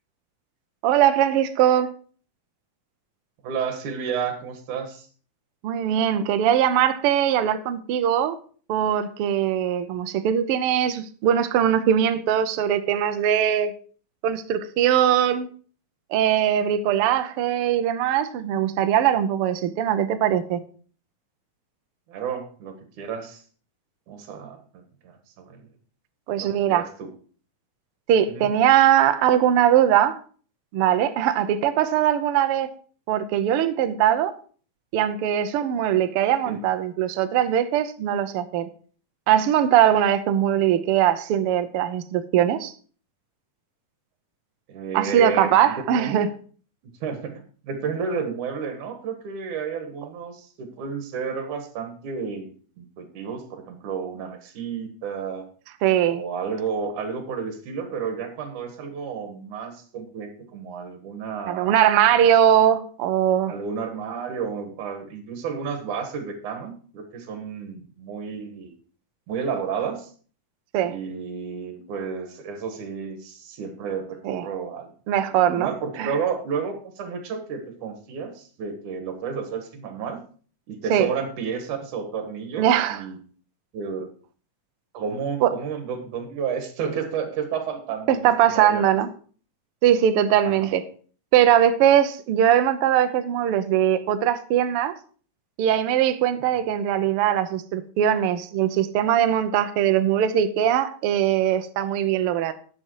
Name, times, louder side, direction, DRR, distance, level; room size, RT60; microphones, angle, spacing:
voice 1, 0.8-1.9 5.6-8.4 8.7-13.7 14.2-15.5 16.1-20.6 26.3-26.9 28.1-30.2 30.7-32.7 33.1-34.3 34.9-38.7 39.3-42.7 44.9-46.3 55.8-56.2 61.5-63.5 70.7-70.9 74.2-74.4 75.1-75.7 76.0-76.1 80.9-81.1 82.6-83.0 85.4-85.5 88.1-89.1 89.8-90.8 91.3-94.9 95.6-102.5, right 10 dB, 90° right, 9 dB, 1.2 m, -21 dB
voice 2, 3.4-5.1 22.1-23.4 24.1-25.6 26.4-27.1 28.2-28.5 36.4-36.6 44.7-46.2 46.8-52.5 52.8-55.5 56.1-61.8 62.0-62.3 63.5-68.7 69.3-70.1 70.9-74.9 75.3-80.2 80.7-83.2 83.7-84.1 84.9-89.0 90.5-90.7, right 6 dB, 70° right, 7 dB, 3.0 m, -31 dB
11.0 x 7.0 x 4.7 m, 0.42 s
omnidirectional pair, 3.7 m